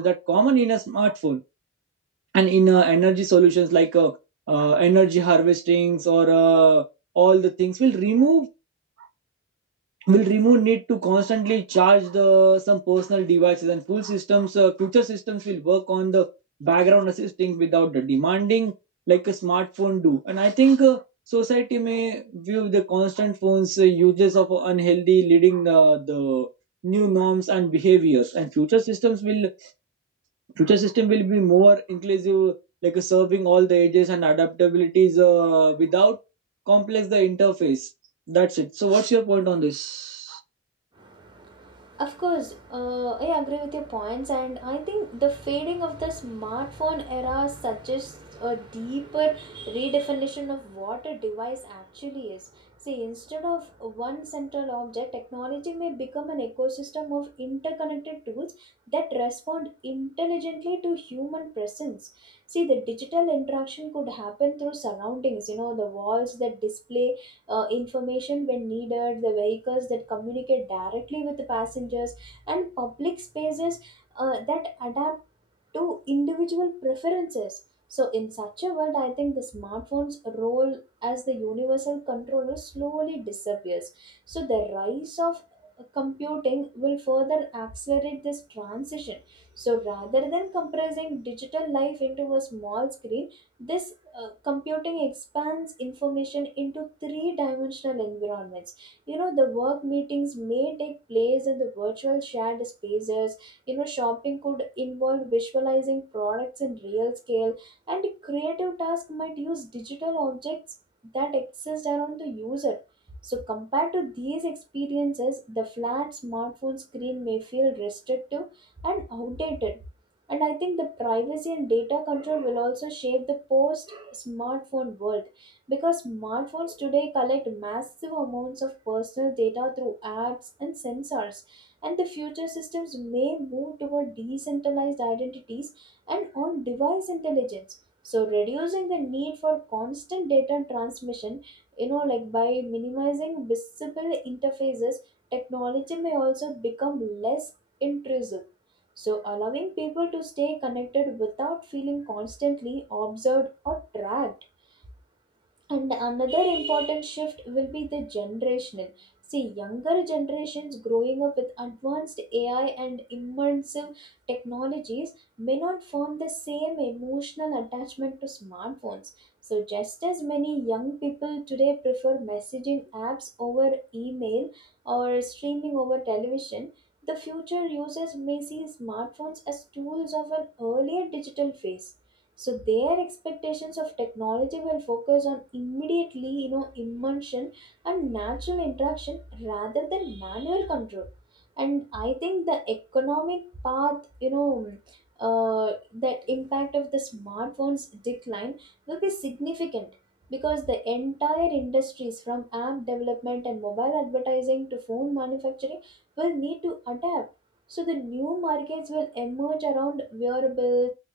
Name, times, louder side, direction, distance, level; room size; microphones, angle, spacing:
voice 1, 0.0-1.4 2.3-4.1 4.5-6.8 7.2-8.5 10.1-16.3 16.6-18.7 19.1-21.0 21.3-26.5 26.8-29.5 30.6-32.5 32.8-36.2 36.7-37.9 38.3-40.4, right 6 dB, 75° right, 0.3 m, -19 dB
voice 2, 41.0-52.4 52.9-58.5 58.9-75.2 75.7-77.5 77.9-85.4 85.9-89.2 89.6-93.3 93.6-93.8 94.1-110.6 111.1-112.8 113.2-118.5 118.8-119.8 120.3-125.2 125.7-131.4 131.8-135.7 136.1-137.6 138.0-145.0 145.3-147.5 147.8-148.4 149.0-154.3 155.7-158.9 159.3-165.1 165.4-169.0 169.5-174.5 174.9-176.7 177.1-181.8 182.4-191.0 191.6-194.8 195.2-199.9 200.3-205.8 206.2-207.3 207.7-210.9, right 2 dB, 25° right, 0.7 m, -28 dB
3.4 x 2.2 x 3.2 m
head